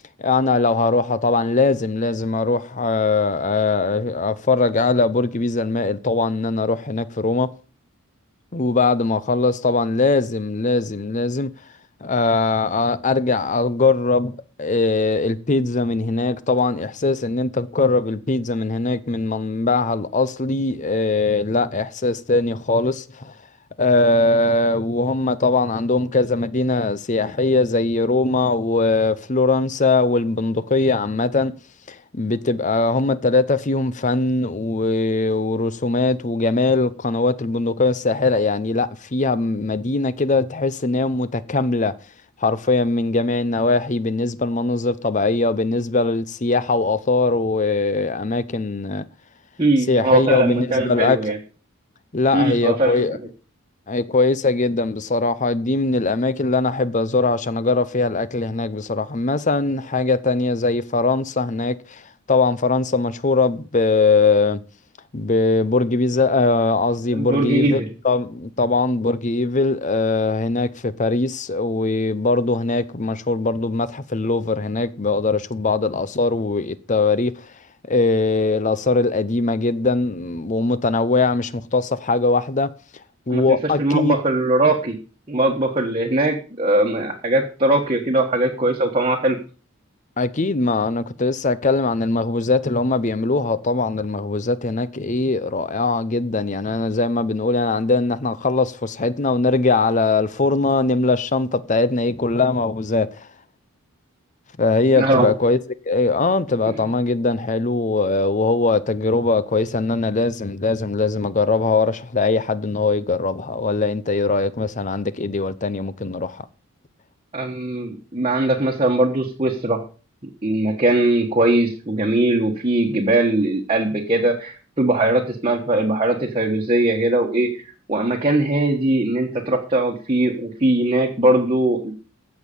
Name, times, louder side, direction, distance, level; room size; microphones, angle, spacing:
voice 1, 0.2-7.5 8.5-11.5 12.0-23.3 23.8-31.5 31.9-41.9 42.4-49.0 49.9-51.2 52.1-53.2 53.9-62.0 62.3-64.6 65.1-77.3 77.9-82.7 83.3-84.1 90.2-103.2 104.6-105.6 105.9-116.5, left 3 dB, 35° left, 0.7 m, -21 dB
voice 2, 49.6-51.4 52.3-53.2 67.1-67.8 83.3-84.9 85.3-89.4 105.0-105.3 117.3-119.8 120.4-127.6 127.9-131.9, right 1 dB, 25° right, 1.4 m, -20 dB
15.5 x 6.4 x 5.4 m
head